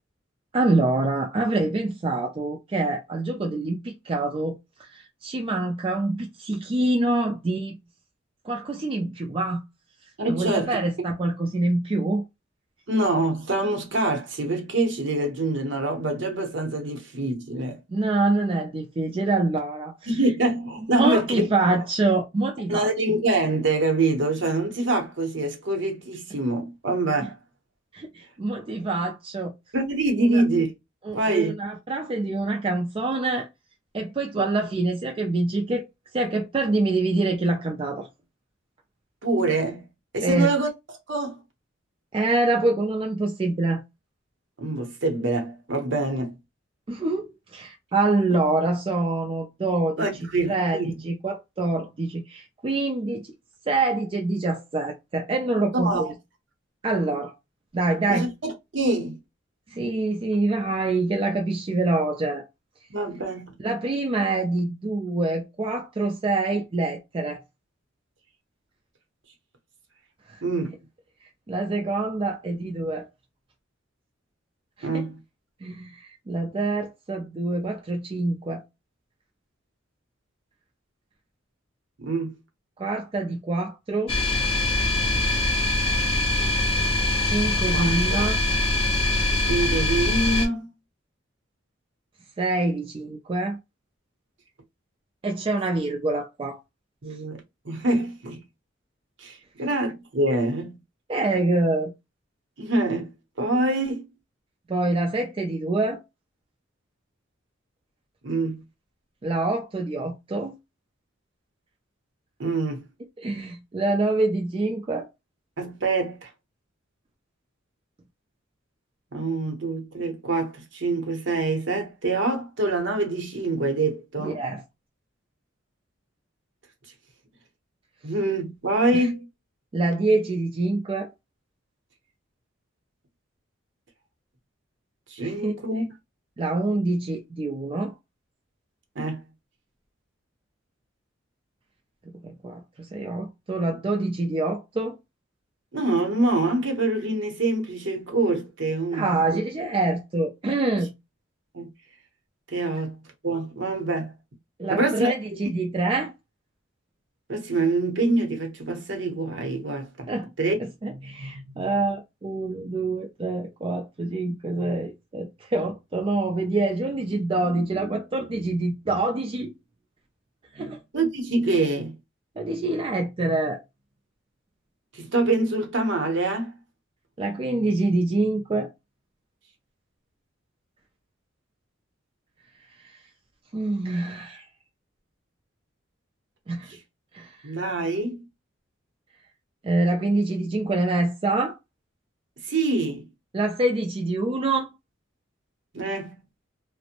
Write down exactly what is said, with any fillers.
Allora, avrei pensato che al gioco dell'impiccato ci manca un pizzichino di qualcosina in più, va? Lo Eh vuoi certo, sapere sta qualcosina in più? no, stavamo scarsi perché ci devi aggiungere una roba già abbastanza difficile. No, non è difficile. Allora, No, mo ti perché faccio, mo ti è una faccio. delinquente, capito? Cioè non si fa così, è scorrettissimo. Vabbè, Mo ti faccio ridi, una, ridi. u- Poi, una frase di una canzone e poi tu alla fine, sia che vinci che, sia che perdi, mi devi dire chi l'ha cantata. pure. E se non la Eh, conosco? era poi quando non è impossibile. Impossibile, va bene. Allora, sono Vai, dodici, qui, qui. tredici, quattordici, quindici, sedici e diciassette e non l'ho concluso. No, Allora, dai, dai. diciassette. Sì, sì, vai, che la capisci veloce. Va bene. La prima è di due, quattro, sei lettere. Mm, La seconda è di due. mm. La terza, due, quattro, cinque. Mm. Quarta di quattro, cinque di lima, cinque di uno, sei di cinque e c'è una virgola qua. due. Grazie. Prego. Eh, poi, Poi la sette di due, mm, la otto di otto, mm, la nove di cinque, aspetta, uno, due, tre, quattro, cinque, sei, sette, otto, la nove di cinque hai detto? yes. Mm, poi, La dieci di cinque, cinque, la undici di uno, eh, due, quattro, sei, otto, la dodici di otto. no, no, anche paroline semplici e corte, uno, Ah, ci due, dice certo. tre, otto, vabbè. La La prossima, tredici di tre. prossima mi impegno, ti faccio passare i guai, guarda, tre, uno, due, tre, quattro, cinque, sei, sette, otto, nove, dieci, undici, dodici, la quattordici di dodici, dodici che? dodici lettere, Ti sto per insultare male, eh? la quindici di cinque, Dai? eh, la quindici di cinque l'hai messa, Sì, la sedici di uno, eh,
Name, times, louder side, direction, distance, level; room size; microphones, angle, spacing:
voice 1, 0.5-4.5 4.9-7.8 8.4-9.6 10.3-12.2 17.9-20.2 20.8-22.9 27.9-29.5 30.1-30.4 31.0-33.5 33.9-35.8 36.1-38.1 40.2-40.5 42.1-43.8 46.9-50.1 50.5-53.3 53.7-56.1 56.8-57.4 57.7-58.3 59.7-62.4 63.6-67.4 70.3-70.4 71.5-73.1 74.8-75.0 75.6-76.0 76.3-78.6 82.8-84.1 87.2-88.4 92.4-93.6 95.2-96.6 101.1-101.9 104.7-106.0 109.2-110.5 113.2-115.1 124.2-124.6 128.9-129.1 129.7-131.1 135.2-135.5 136.4-137.9 142.2-145.0 148.9-150.9 154.6-156.1 160.1-160.3 160.8-169.5 170.5-170.8 172.4-173.6 177.2-178.7 183.5-184.4 186.5-186.8 187.1-187.3 189.6-191.6 193.3-194.7, right 2 dB, 25° right, 0.3 m, -25 dB
voice 2, 10.2-10.8 12.9-17.8 20.1-21.8 22.7-27.4 29.7-30.7 31.1-31.5 39.2-39.9 40.1-40.7 41.1-41.4 44.6-46.3 48.3-48.4 50.0-50.9 55.7-56.1 58.1-59.2 62.9-63.5 70.4-70.7 74.8-75.2 82.0-82.4 87.7-88.3 89.5-90.7 97.0-98.4 99.2-100.8 102.6-103.1 103.4-104.1 108.2-108.6 112.4-112.8 115.6-116.3 119.1-124.4 128.0-129.3 135.1-135.9 139.0-139.2 145.7-149.4 151.5-151.7 152.5-153.0 153.2-154.1 154.7-155.1 157.3-160.1 160.4-160.7 170.9-172.0 174.9-176.5 186.7-186.8 187.4-188.2 192.5-193.0 195.7-196.2, right 2 dB, 65° right, 0.7 m, -25 dB
sound 1, 84.1-90.5, left 2 dB, 30° left, 0.5 m, -23 dB
2.5 x 2.0 x 2.8 m
head